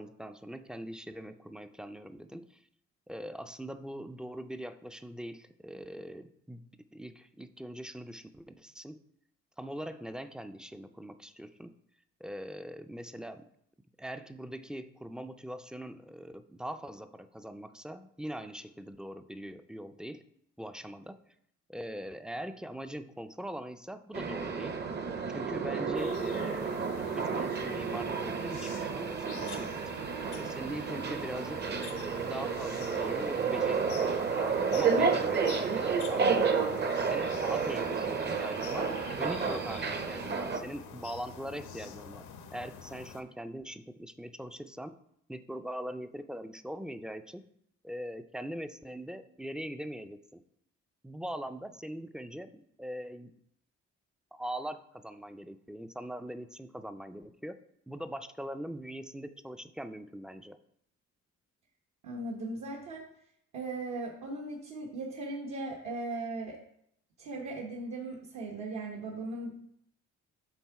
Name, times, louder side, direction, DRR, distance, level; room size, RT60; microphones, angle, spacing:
voice 1, 0.0-2.6 3.1-9.0 9.6-11.7 12.2-13.5 14.0-20.2 20.6-21.3 21.7-24.8 25.3-36.6 37.1-38.9 39.2-42.3 42.5-44.9 45.3-47.4 47.8-50.4 51.0-53.3 54.3-57.6 57.9-60.6, equal, 5° right, 10 dB, 0.3 m, -42 dB
sound 1, 24.1-40.6, right 5 dB, 35° right, 0.6 m, -31 dB
sound 2, 25.9-43.2, left 7 dB, 80° left, 0.8 m, -48 dB
voice 2, 62.0-63.0 63.5-66.6 67.2-69.6, right 2 dB, 70° right, -2 dB, 1.0 m, -38 dB
7.2 x 3.6 x 4.6 m, 0.73 s
cardioid pair, 90°, 30 cm